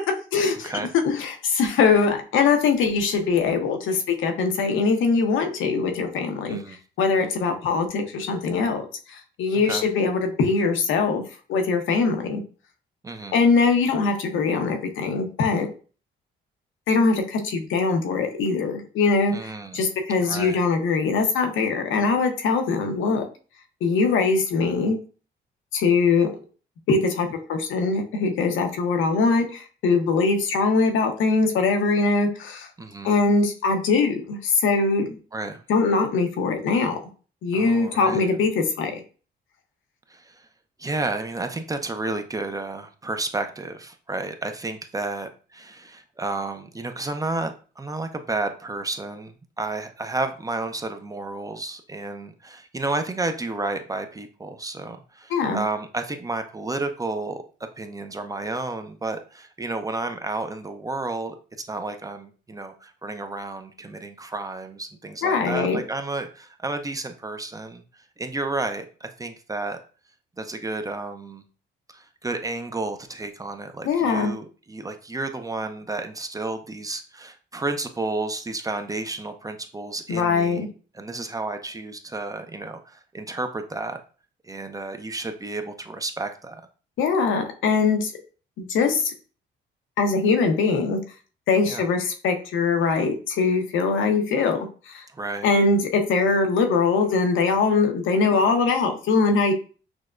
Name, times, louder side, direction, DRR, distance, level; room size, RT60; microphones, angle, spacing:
voice 1, 0.3-0.7 1.0-6.6 7.0-8.8 9.4-11.2 11.5-12.4 13.3-15.7 16.9-23.2 23.8-25.0 25.7-26.3 26.9-32.7 33.0-35.2 35.7-37.0 37.4-39.0 55.3-55.6 65.2-65.8 73.8-74.3 80.1-80.7 87.0-88.1 88.6-89.1 90.0-91.0 91.5-95.0 95.4-99.5, left 4 dB, 80° left, 4 dB, 0.8 m, -22 dB
voice 2, 13.0-13.4 19.3-19.8 20.2-20.6 32.8-33.2 35.3-35.6 37.5-38.3 40.1-40.5 40.8-57.4 57.8-61.4 61.7-67.8 68.2-69.8 70.4-71.4 71.9-84.0 84.5-86.6 91.7-91.9 95.1-95.5, right 2 dB, 15° right, 7 dB, 0.5 m, -31 dB
6.1 x 2.2 x 2.4 m, 0.37 s
cardioid pair, 90°, 20 cm